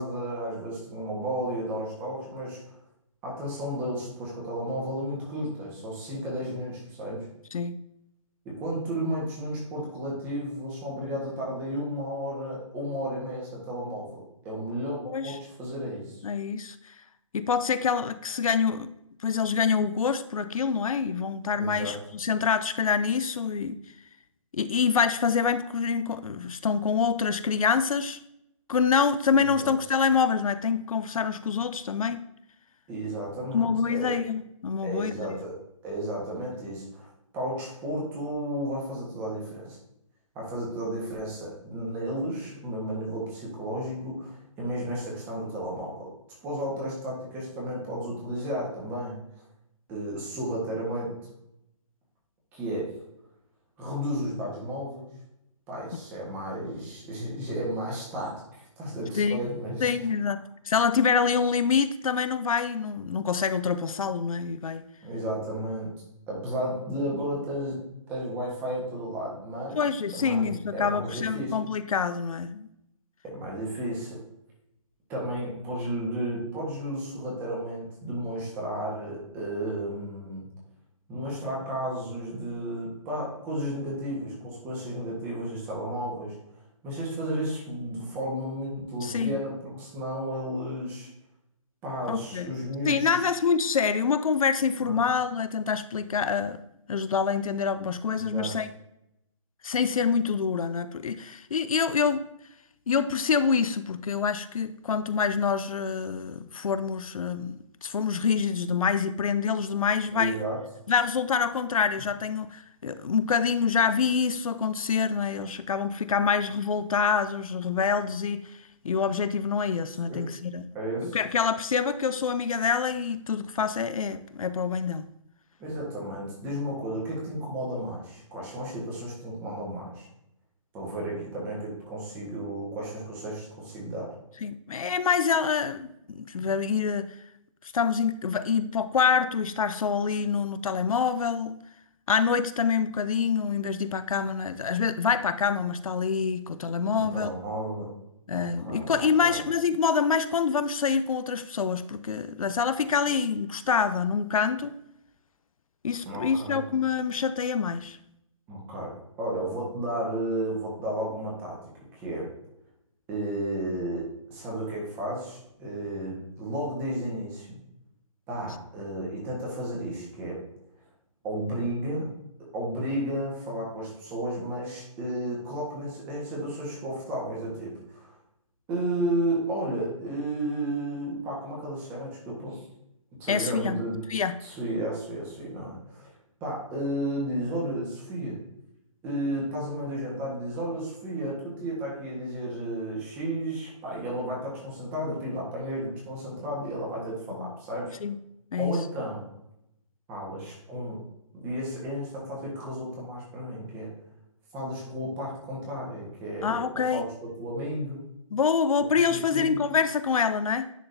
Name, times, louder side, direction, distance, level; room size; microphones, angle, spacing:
voice 1, 0.0-2.6 3.2-7.3 8.4-16.2 21.6-22.0 29.3-29.7 32.9-34.2 34.8-35.5 35.8-37.1 37.3-39.8 40.3-46.1 46.4-49.2 49.9-51.1 52.5-52.9 53.8-55.1 55.7-59.9 65.0-65.9 66.3-67.8 68.1-69.8 70.2-71.5 73.2-74.2 75.1-80.5 81.1-86.3 86.8-91.1 91.8-93.2 94.8-95.0 98.1-98.6 110.1-110.6 120.0-120.3 120.7-121.2 125.6-130.1 130.7-134.1 136.4-136.5 146.9-147.9 148.3-148.9 149.2-149.4 156.0-156.6 158.5-158.9 159.2-161.6 161.9-162.3 163.1-167.6 168.3-170.4 171.2-172.1 172.5-178.1 178.7-182.6 183.2-184.0 184.4-186.1 186.4-188.4 189.0-197.9 198.6-199.2 200.1-201.0 201.3-203.9 204.5-206.7 206.9-208.0 209.1-209.6, right 1 dB, 10° right, 1.4 m, -33 dB
voice 2, 16.2-16.8 17.3-18.9 19.2-23.8 24.5-28.2 28.7-32.2 33.5-35.4 59.2-59.4 59.8-60.4 60.7-64.8 69.7-72.7 89.0-89.4 92.1-92.5 92.9-96.6 96.9-98.7 99.6-102.3 102.9-107.5 107.8-110.4 110.9-118.4 118.8-120.6 121.0-125.0 134.4-137.1 137.7-141.6 142.1-147.4 148.3-154.7 155.8-158.0 183.3-183.8 184.1-184.3 197.4-197.5 198.0-198.2 198.5-198.8 206.4-207.1 208.3-210.7, left 6 dB, 80° left, 0.5 m, -26 dB
10.0 x 3.9 x 2.7 m
hypercardioid pair, 165°, 18 cm